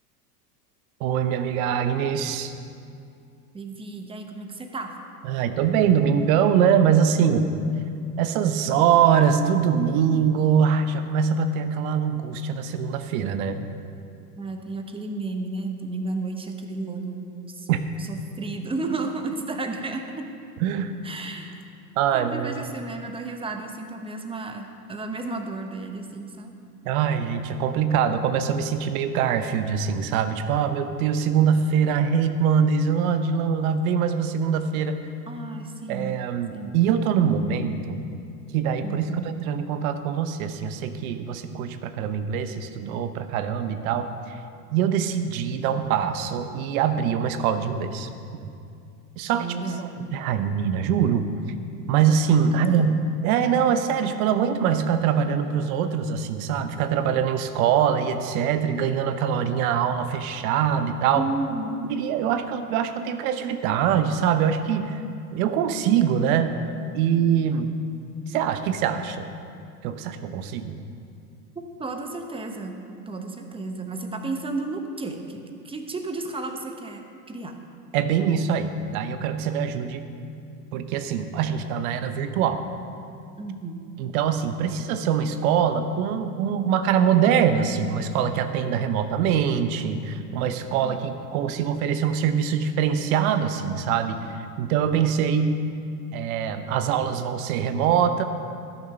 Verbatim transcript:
Oi, minha amiga Agnes. Vivi, e aí, como é que você tá? Ai, tô bem, domingão, né? Mas assim, essas horas do domingo, ai, já começa a bater aquela angústia da segunda-feira, né? Ah, tem aquele meme, né? Domingo à noite, aquele logo s- sofrido no Instagram. Ai, Sempre vejo esse meme, eu dou risada, eu sinto a mesma, a mesma dor dele, assim, sabe? ai, gente, é complicado. Eu começo a me sentir meio Garfield, assim, sabe? Tipo, ah, meu Deus, segunda-feira, hate Mondays, ah, de novo, lá vem mais uma segunda-feira. Ai, sim, sim. E eu tô num momento que daí, por isso que eu tô entrando em contato com você, assim, eu sei que você curte pra caramba inglês, você estudou pra caramba e tal. E eu decidi dar um passo e abrir uma escola de inglês. Só que, tipo assim, Boa. ai, menina, juro. Mas assim, ai, Eita. eu- é, não, é sério, tipo, eu não aguento mais ficar trabalhando pros outros, assim, sabe? Ficar trabalhando em escola e etc, e ganhando aquela horinha aula fechada e tal. Uhum. Queria, eu acho que eu, eu acho que eu tenho criatividade, sabe? Eu acho que eu consigo, né? E o que você acha? O que que você acha? Que eu- Você acha que eu consigo? Toda certeza, toda certeza. Mas você tá pensando no quê? Que, que tipo de escola você quer criar? É bem isso aí. Daí eu quero que você me ajude, porque assim, a gente tá na era virtual. Uhum. Então, assim, precisa ser uma escola com, com uma cara moderna, assim, uma escola que atenda remotamente, uma escola que consiga oferecer um serviço diferenciado, assim, sabe? Então, eu pensei, é, as aulas vão ser remotas,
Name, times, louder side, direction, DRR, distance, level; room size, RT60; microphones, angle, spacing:
voice 1, 1.0-2.5 5.2-7.5 8.2-13.6 17.7-17.8 20.6-20.9 22.0-22.6 26.8-35.1 35.9-38.0 38.5-44.4 44.7-48.5 49.2-49.5 49.8-51.3 51.9-61.3 61.9-65.0 65.3-66.6 66.9-67.7 68.3-69.3 69.8-70.8 77.9-80.1 80.7-82.7 84.0-95.6 96.1-98.2, right 7 dB, 55° right, 9 dB, 0.9 m, -23 dB
voice 2, 3.5-5.0 14.4-17.7 18.0-20.3 21.0-21.6 22.1-26.5 35.3-36.2 36.5-36.8 38.8-39.3 49.2-49.9 52.5-52.9 61.1-61.9 71.8-77.5 83.4-83.8 90.8-90.9, right 3 dB, 10° right, 4 dB, 0.9 m, -33 dB
12.5 x 6.9 x 5.8 m, 2.5 s
hypercardioid pair, 105°, 50 cm